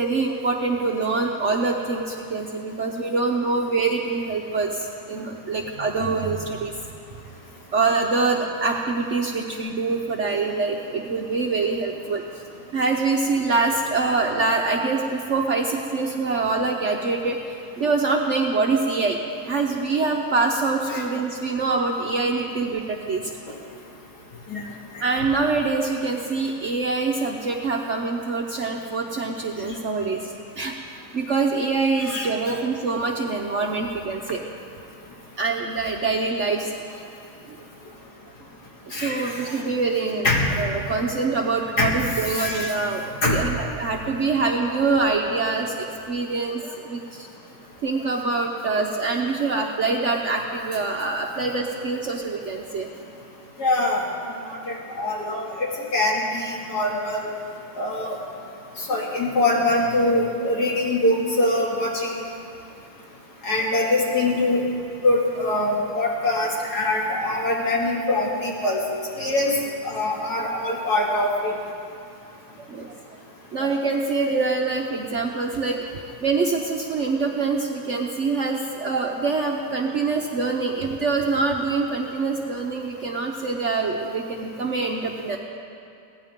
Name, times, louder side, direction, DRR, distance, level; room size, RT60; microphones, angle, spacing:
voice 1, 0.0-6.7 7.2-7.3 7.7-12.2 12.7-19.2 19.4-23.3 25.0-30.7 31.1-34.4 35.4-37.1 37.5-37.6 38.9-40.3 40.6-47.3 47.8-52.9 54.4-54.6 72.3-72.9 73.5-85.4, right 3 dB, 50° right, 1 dB, 1.1 m, -25 dB
voice 2, 38.9-39.3 40.2-40.5 41.8-41.9 42.3-42.7 43.2-43.4 53.6-54.0 54.7-55.7 55.9-57.2 57.8-58.2 58.9-62.1 63.4-64.6 65.0-68.8 69.2-69.5 69.8-71.6 73.6-73.7, left 2 dB, 75° left, -3 dB, 3.0 m, -23 dB
23.0 x 17.0 x 3.7 m, 2.5 s
omnidirectional pair, 1.7 m